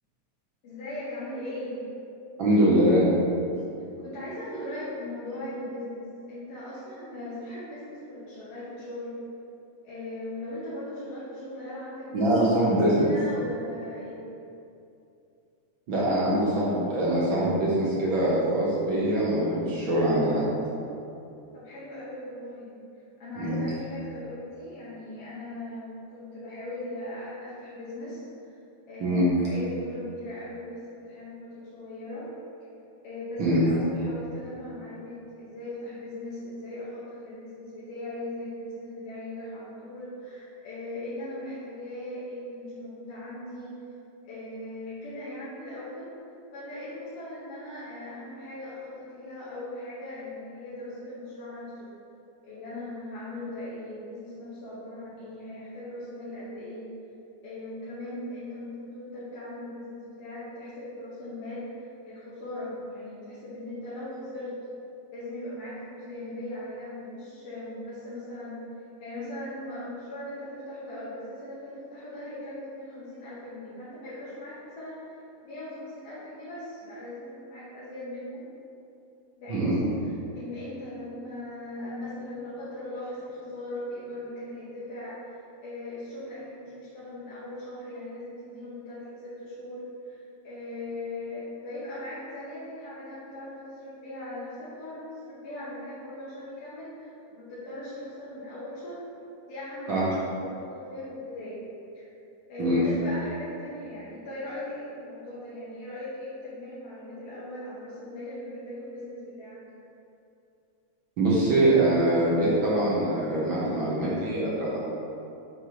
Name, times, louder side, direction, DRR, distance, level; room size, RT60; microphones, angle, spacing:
voice 1, 0.6-1.8 4.0-9.1 9.8-14.2 21.5-22.7 23.2-28.2 28.9-30.8 31.1-32.2 33.0-43.8 44.2-46.1 46.5-51.9 52.4-56.9 57.4-64.5 65.1-68.6 69.0-74.9 75.4-78.4 79.4-79.7 80.3-85.2 85.6-95.0 95.3-99.0 99.5-101.6 101.9-102.1 102.5-109.6, left 1 dB, 60° left, -11 dB, 2.1 m, -39 dB
voice 2, 2.4-3.0 12.1-13.1 15.9-20.5 23.3-23.6 29.0-29.3 33.4-33.6 79.5-79.7 99.9-100.0 102.6-102.8 111.2-114.8, right 1 dB, 55° right, -7 dB, 1.5 m, -23 dB
6.2 x 3.3 x 5.8 m, 2.7 s
omnidirectional pair, 3.4 m